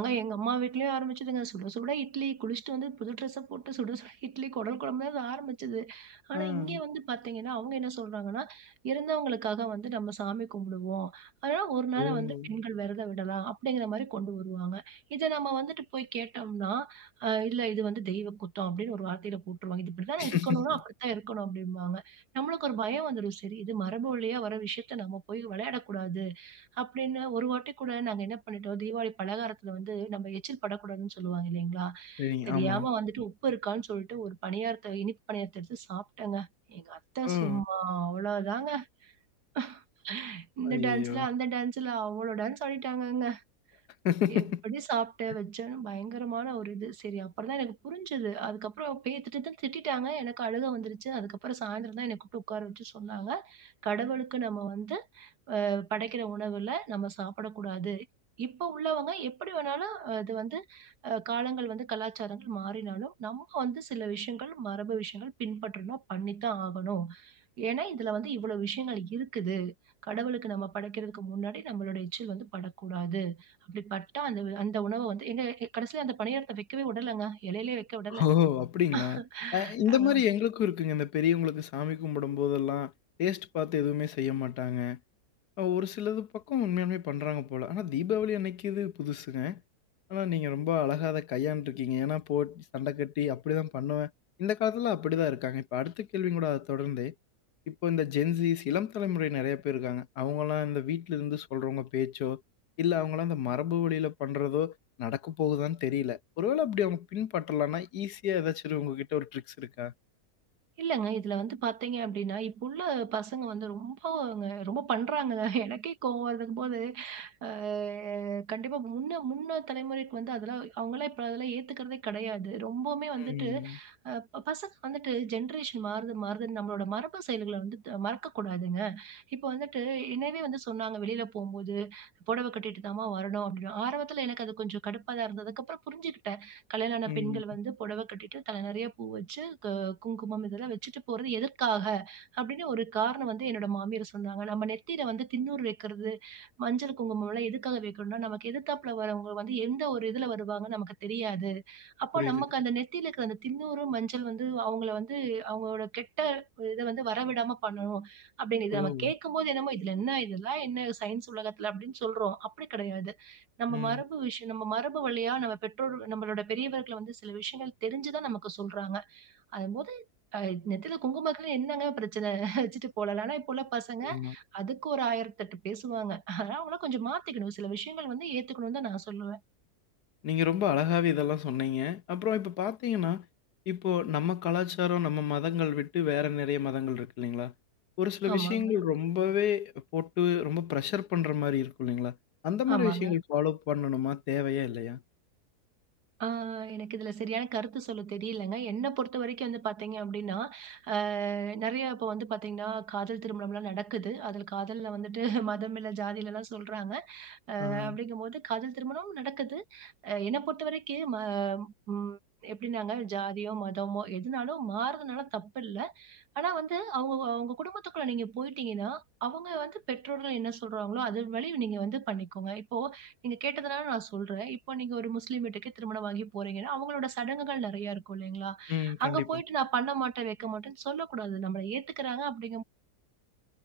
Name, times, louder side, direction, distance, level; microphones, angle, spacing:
voice 1, 0.0-39.1 39.6-43.4 44.3-58.1 58.4-69.7 70.0-78.2 78.9-80.2 110.8-170.1 170.3-179.4 188.2-188.7 192.7-193.2 196.2-232.6, right 7 dB, 85° right, 2.0 m, -34 dB
voice 2, 6.3-6.8 12.0-12.5 20.2-20.8 32.2-32.9 37.2-37.6 40.7-41.3 44.0-44.6 78.1-79.2 79.5-82.9 83.2-85.0 85.6-89.6 90.1-94.1 94.4-97.1 97.7-102.4 102.8-104.7 105.0-109.9 123.2-123.8 137.1-137.4 152.1-152.4 158.7-159.1 163.7-164.0 174.0-174.3 180.2-183.3 183.7-187.5 188.0-192.2 192.4-195.0 207.6-208.0 228.7-229.2, left 10 dB, 80° left, 1.6 m, -30 dB
omnidirectional pair, 1.7 m